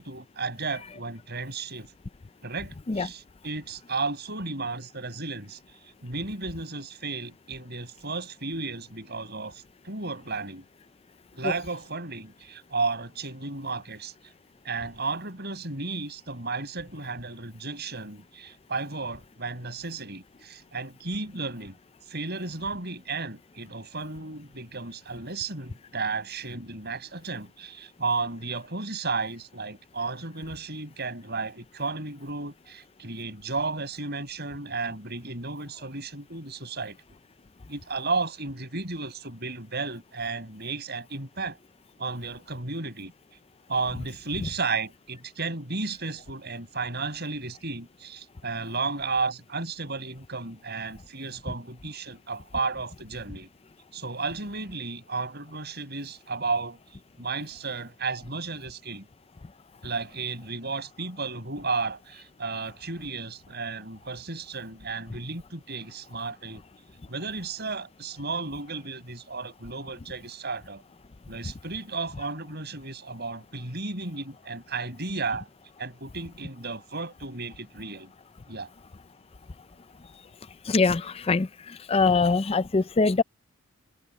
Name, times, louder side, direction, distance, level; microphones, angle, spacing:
voice 1, 0.0-1.9 2.4-10.6 11.3-14.1 14.6-21.8 22.1-37.0 37.7-41.6 42.0-43.1 43.7-53.5 53.9-56.8 57.2-59.1 59.8-66.6 67.1-70.8 71.3-75.5 75.8-78.1 78.5-78.7, right 3 dB, 50° right, 7.7 m, -33 dB
voice 2, 80.7-81.5 81.9-83.2, left 4 dB, 25° left, 0.4 m, -22 dB
head